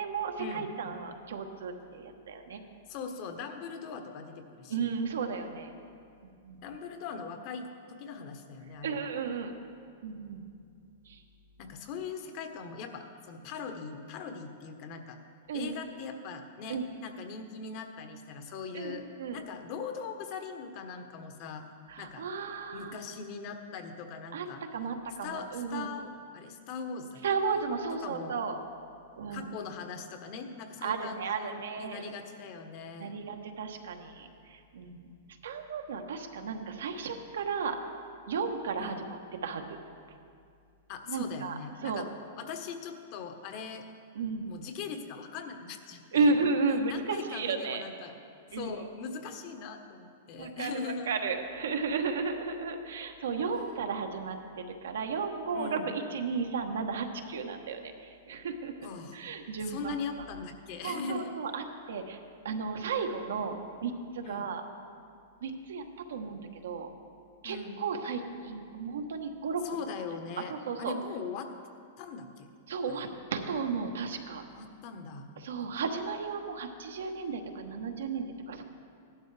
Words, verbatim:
も世界観共通っていうやつだよね。そうそう、ダンブルドアとか出てくるし、うん、そうだよね。ダンブルドアの若い時の話だよね、あれ。うんうんうん。なんかそういう世界観もやっぱそのパロディパロディっていうか、なんか映画ってやっぱね、うん、なんか人気になったりしたらそういう、うん、なんかロード・オブ・ザ・リングかなんかもさ、なんか昔になったりとか、なんかあったかもあったかも、スター、スター、あれスター・ウォーズ、スター・ウォーズもそうそうそう、過去の話とかね、なんかそういう感じになりがちだよね。なりがち、確かに。うん、スター・ウォーズは確かなんか最初からよんから始まってたはず。あ、そうだよね。なんか私ちょっとあれ、うん、もう時系列が分かんなくなっちゃう。うんうんうん、何回か見てもなんかそう難しいなと思って。わかるわかる。そうよんから始まってるからよん、ご、ろく、いち、に、さん、なな、はち、きゅうなんだよね。そんなにあったんだっけ？そうそうそうあって、あの最後のみっつがみっつやったと思うんだけど、結構最近本当にご、ろく、そうだよね。あ、そうそうそう。あれもう終わったんだっけ？そう終わったと思う、確か。終わったんだ。そう始まりはもうはちじゅうねんだいとかななじゅうねんだいとか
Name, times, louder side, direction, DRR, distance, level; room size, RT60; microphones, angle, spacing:
voice 1, 0.0-2.6 4.7-5.7 6.2-6.6 8.8-9.5 10.0-10.4 11.1-11.2 15.5-15.7 16.7-16.8 18.7-19.4 21.9-23.0 24.3-24.5 24.7-25.9 27.2-28.6 29.1-29.5 30.8-32.1 33.0-35.1 35.4-37.8 38.3-39.0 39.4-39.8 41.1-42.1 44.1-44.5 46.1-47.8 48.5-48.8 50.4-58.7 59.1-59.9 60.8-62.2 62.4-64.6 65.4-66.9 67.4-69.6 70.5-70.9 72.7-74.4 75.4-78.6, right 4 dB, 85° right, 5 dB, 1.2 m, -34 dB
voice 2, 2.9-4.9 6.6-9.1 11.6-15.2 15.5-19.0 19.3-21.7 22.0-22.3 22.7-24.6 25.2-27.2 27.9-28.3 29.3-33.1 38.8-39.0 40.9-42.1 42.4-43.9 44.4-46.3 46.9-48.2 48.5-51.1 55.5-55.9 58.8-59.2 59.6-61.3 64.2-64.5 67.4-67.8 69.6-70.5 70.8-71.5 72.0-72.5 72.9-73.0 74.5-75.3, left 5 dB, 45° left, 6 dB, 1.2 m, -40 dB
15.5 x 11.5 x 3.4 m, 2.3 s
hypercardioid pair, 130°, 0 cm